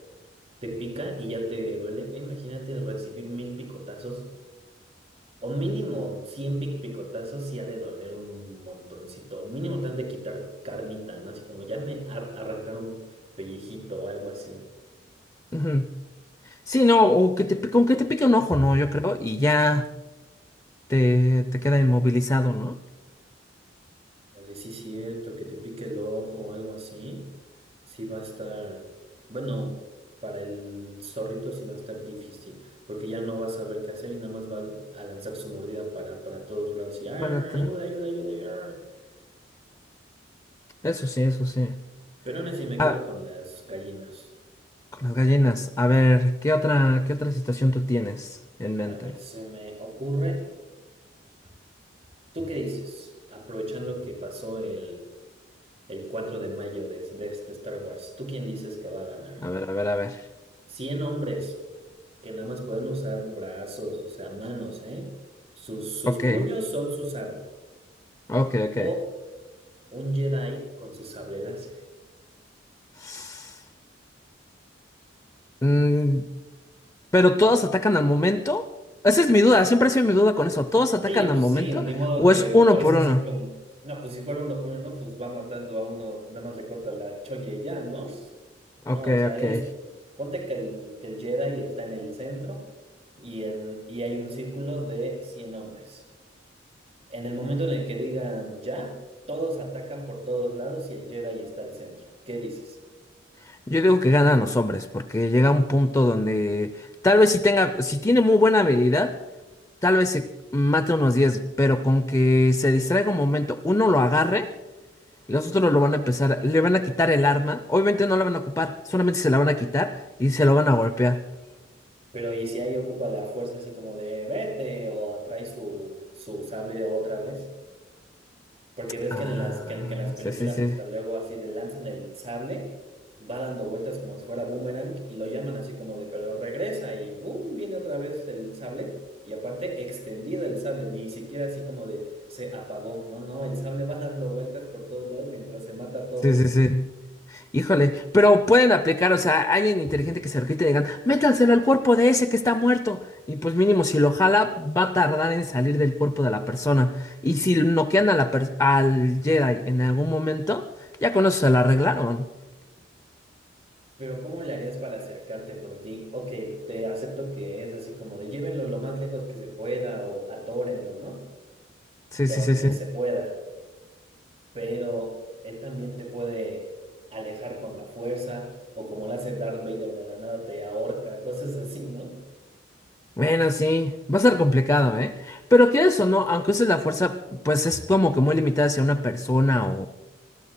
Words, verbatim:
te pica y ya te duele. Imagínate recibir mil picotazos, o mínimo cien picotazos, y ha de doler un montoncito. Mínimo te han de quitar carnita, ¿no? Así como ya me arrancaron un pellejito o algo así. Ujú. Sí, no, o que te, pica- con que te pique un ojo, ¿no? Yo creo, y ya te, te queda inmovilizado, ¿no? Oye, sí es cierto, que te pique el ojo o algo así, sí va a estar, bueno, para el zorrito sí va a estar difícil, porque ya no va a saber qué hacer y nada más va a lanzar su mordida para, para todos lados y ¡ah! Para atrás. Ayuda, ayuda, ayuda, ayuda. Eso sí, eso sí. Pero aún así me quedo Ah, con las gallinas. con las gallinas. A ver, ¿qué otra, qué otra situación tú tienes en A ver, mente? se me ocurre, ¿tú qué dices? Aprovechando que pasó el, el cuatro de mayo de, de este Star Wars, ¿tú quién dices que va a ganar? A ver, a ver, a ver. Cien hombres que nada más pueden usar brazos, o sea, manos, ¿eh? Sus, sus Ok, puños son sus armas. ok, ok. O un Jedi con su sable láser. Mm, pero todos atacan al momento. Esa es mi duda, siempre ha sido mi duda con eso. ¿Todos atacan Sí, al pues sí, momento? ni modo ¿O es que uno por fuerzas así uno? como. No, pues si fuera uno por uno, pues va matando a uno, nada más le corta la cholla y ya, ¿no? Ok, No, o sea, ok. es. Ponte que el, que el Jedi está en el centro y, el, y hay un círculo de cien hombres. En el momento en el que digan ya, todos atacan por todos lados y el Jedi está al centro. ¿Qué dices? Yo digo que ganan los hombres, porque llega un punto donde tal vez si tenga, si tiene muy buena habilidad, tal vez se mate unos diez, pero con que se distraiga un momento, uno lo agarre y los otros lo van a empezar, le van a quitar el arma. Obviamente no la van a ocupar, solamente se la van a quitar y se lo van a golpear. Pero ¿y si ahí ocupa la fuerza así como de vete o trae su, su sable otra vez? Porque ves que en las, que en, que en las Ah, sí, sí, películas sí. hasta luego así le lanzan el sable, va dando vueltas como si fuera boomerang y lo llaman así como de pero regresa y ¡pum! Viene otra vez el sable y aparte extendido el sable, ni siquiera así como de se apagó, no, no, el sable va dando vueltas por todos lados mientras se mata a Sí, sí, todos. sí. Híjole, pero pueden aplicar, o sea, alguien inteligente que se lo quite y digan, métanselo al cuerpo de ese que está muerto. Y pues mínimo, si lo jala, va a tardar en salir del cuerpo de la persona. Y si noquean a la per- al Jedi en algún momento, ya con eso se la arreglaron. Pero ¿cómo le harías para acercarte por ti? Ok, te acepto que es así como de llévenlo lo más lejos que se pueda o atórenlo, ¿no? Sí, sí, sí, Lo que sí. se pueda. Pero él también te puede alejar con la fuerza o como lo hace Darth Vader de la nada te ahorca, cosas así, ¿no? Bueno, sí, va a ser complicado, ¿eh? Pero quieres o no, aunque uses la fuerza, pues es como que muy limitada hacia una persona o,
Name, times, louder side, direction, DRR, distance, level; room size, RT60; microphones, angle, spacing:
voice 1, 0.6-4.2 5.4-13.0 13.4-14.6 24.3-27.3 27.9-28.8 29.3-29.8 30.2-32.6 32.9-38.8 42.2-44.3 48.8-50.4 52.3-55.0 55.9-59.4 60.7-61.5 62.2-65.1 65.6-67.4 68.8-68.9 69.9-71.7 81.1-83.5 83.8-88.3 88.9-89.6 90.2-92.6 93.2-96.0 97.1-99.0 99.3-102.8 122.1-127.5 128.8-132.7 133.2-139.0 139.2-146.4 164.0-171.2 172.2-173.4 174.5-175.1 175.4-176.7 177.1-182.2, right 1 dB, 35° right, 1 dB, 5.6 m, -33 dB
voice 2, 15.5-15.9 16.7-19.9 20.9-22.8 37.2-37.7 40.8-41.8 42.8-43.0 44.9-49.1 59.4-60.2 66.1-66.4 68.3-68.9 73.0-73.5 75.6-76.3 77.1-78.6 79.0-81.8 82.2-83.2 88.9-89.6 103.7-109.1 109.8-114.5 115.3-121.2 129.1-129.5 130.0-130.7 146.2-146.9 147.3-160.6 161.0-162.3 172.1-172.8 183.2-189.9, left 1 dB, 20° left, 11 dB, 0.6 m, -21 dB
29.5 x 20.0 x 2.2 m, 1.2 s
head